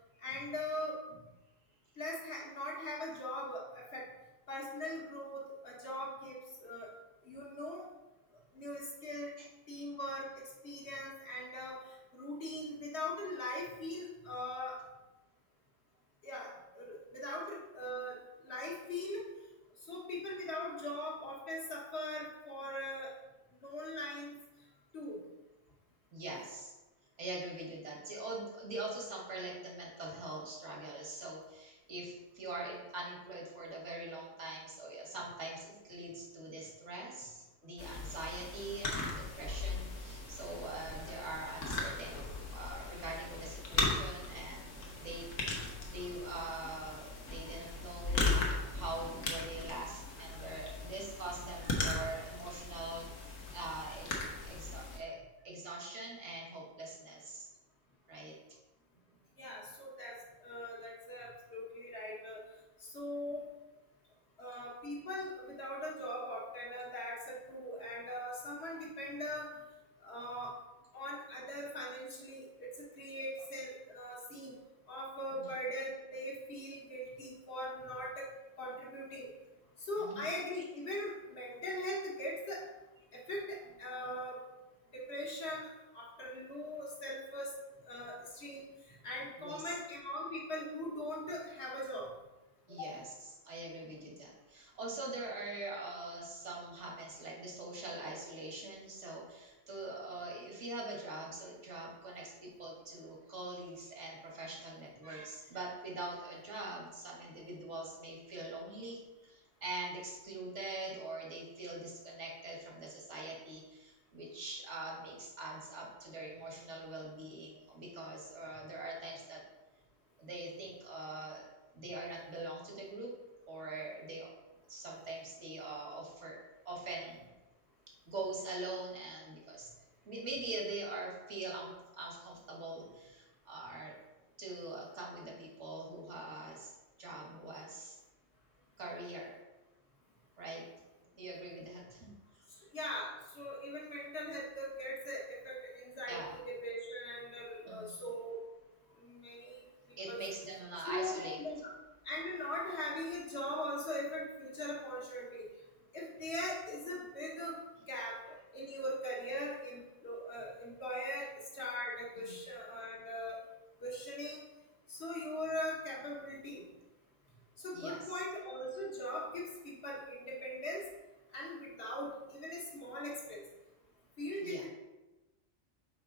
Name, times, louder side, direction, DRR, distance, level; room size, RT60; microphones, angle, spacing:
voice 1, 0.2-1.0 2.0-4.1 4.5-6.9 7.3-7.8 8.5-9.3 9.7-10.3 10.6-14.8 16.2-18.2 18.4-19.2 19.9-23.1 23.6-24.4 24.9-25.2 59.4-62.4 62.8-63.5 64.4-69.5 70.0-70.5 70.9-74.5 74.9-78.2 78.6-79.3 79.8-82.6 83.1-84.4 84.9-85.7 85.9-87.5 87.9-92.1 92.8-92.9 142.7-148.4 149.0-149.6 150.1-150.2 150.9-151.6 152.0-155.5 155.9-157.6 157.9-161.3 161.5-163.4 163.8-164.4 164.9-166.7 167.6-170.8 171.3-173.4 174.2-174.7, left 1 dB, 60° left, -3 dB, 1.7 m, -41 dB
voice 2, 26.1-26.7 27.2-45.2 45.9-54.1 54.4-55.2 55.4-57.5 58.1-58.3 75.3-75.5 80.0-80.3 89.4-89.8 92.7-93.1 93.4-119.4 120.2-121.5 121.7-123.1 123.5-124.3 124.7-126.4 126.7-127.2 128.1-129.7 130.1-134.0 134.4-136.7 137.0-138.0 138.8-139.4 140.4-140.6 141.2-142.6 146.1-146.3 147.7-148.0 150.0-151.4 162.2-162.4 167.7-168.2 174.4-174.7, right 2 dB, 70° right, -2 dB, 1.8 m, -43 dB
sound 1, 37.8-55.0, left 3 dB, 80° left, 1.4 m, -38 dB
5.9 x 4.8 x 3.8 m, 1.1 s
omnidirectional pair, 1.3 m